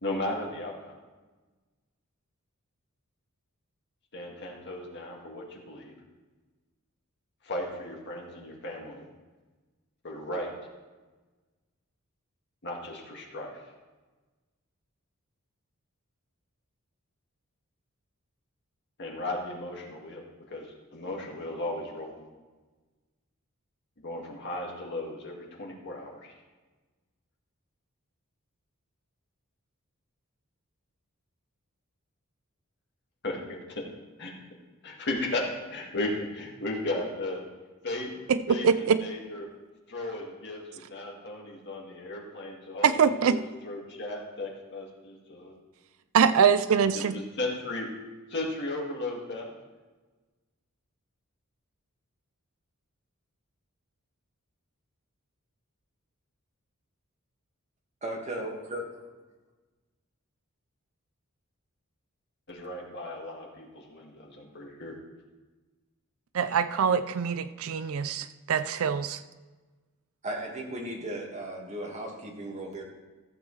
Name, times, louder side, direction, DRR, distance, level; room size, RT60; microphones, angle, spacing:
voice 1, 0.0-0.9 4.1-6.0 7.4-9.1 10.0-10.5 12.6-13.6 19.0-22.3 24.0-26.3 33.2-33.9 34.2-34.3 34.8-35.4 35.7-37.4 37.8-38.1 38.5-39.5 39.9-45.5 46.9-47.9 48.3-49.5 62.5-65.0, left 2 dB, 50° left, -1 dB, 2.0 m, -36 dB
voice 2, 38.3-39.0 42.8-43.4 46.1-47.2 66.3-69.2, right 6 dB, 70° right, 13 dB, 0.4 m, -24 dB
voice 3, 58.0-58.9 70.2-72.8, right 1 dB, 30° right, -1 dB, 1.8 m, -36 dB
15.0 x 7.9 x 3.2 m, 1.3 s
head